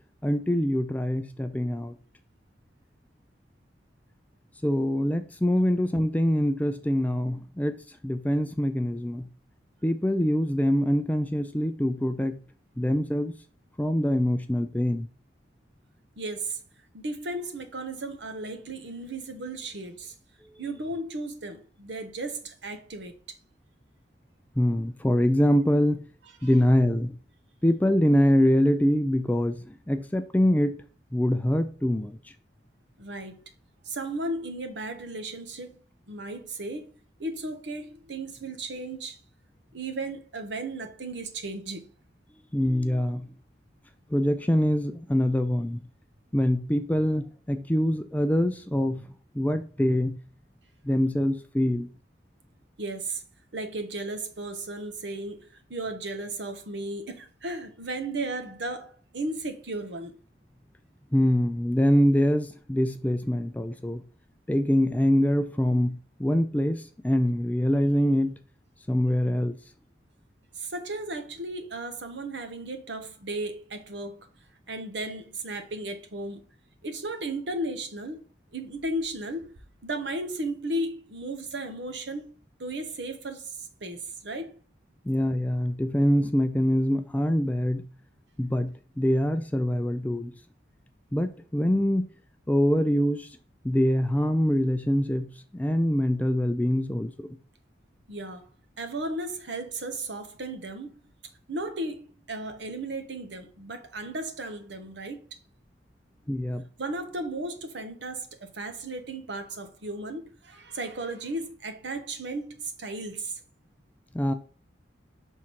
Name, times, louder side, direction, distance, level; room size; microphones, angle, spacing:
voice 1, 0.2-1.9 4.6-9.3 9.8-12.4 12.8-13.3 13.8-15.1 24.6-26.0 26.4-27.2 27.6-30.8 31.1-32.2 42.5-43.3 44.1-45.8 46.3-49.0 49.3-50.2 50.8-51.9 61.1-64.0 64.5-68.4 68.9-69.6 85.1-87.8 88.4-90.3 91.1-92.1 92.5-93.3 93.6-97.3 106.3-106.6 114.1-114.3, equal, 10° left, 0.3 m, -24 dB
voice 2, 16.2-16.6 16.9-20.1 20.6-23.1 26.4-26.5 33.0-33.4 33.8-35.8 36.1-36.8 37.2-39.2 39.7-41.9 52.8-53.2 53.5-60.1 70.6-74.3 74.7-76.5 76.8-78.2 78.5-79.5 79.8-82.3 82.6-84.5 98.1-98.5 98.8-100.9 101.5-105.2 106.8-113.4, right 2 dB, 70° right, 1.0 m, -35 dB
5.7 x 3.7 x 4.6 m
head